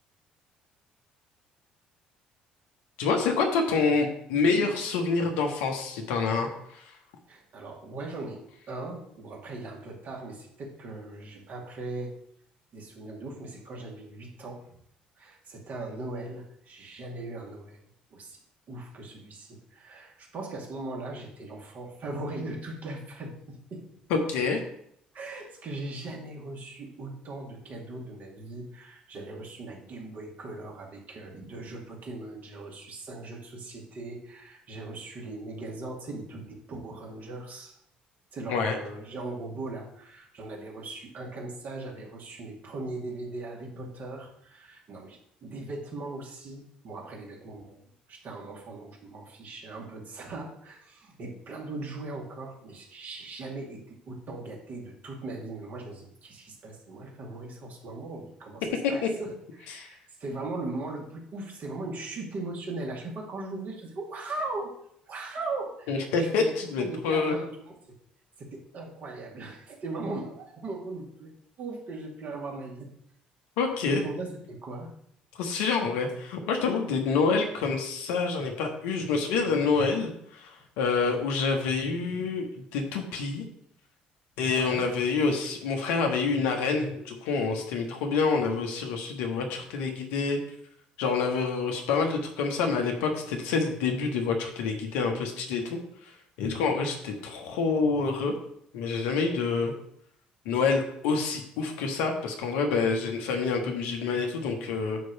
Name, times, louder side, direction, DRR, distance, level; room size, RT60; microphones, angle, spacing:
voice 1, 3.0-7.0 24.1-24.6 38.5-38.8 59.0-59.1 59.7-59.9 65.9-67.4 73.6-74.0 75.3-83.4 84.4-90.4 91.0-98.3 98.7-99.7 100.4-105.0, left 4 dB, 80° left, 3 dB, 1.4 m, -27 dB
voice 2, 7.3-12.2 12.7-14.7 15.2-17.8 18.1-18.4 18.7-23.9 25.1-37.8 38.3-47.8 48.1-58.6 58.9-59.3 59.6-64.8 65.1-66.5 66.8-67.5 68.4-71.3 71.6-72.9 73.9-74.9 84.5-84.9, right 2 dB, 55° right, 0 dB, 2.4 m, -39 dB
9.3 x 3.3 x 6.7 m, 0.72 s
hypercardioid pair, 65°, 3 cm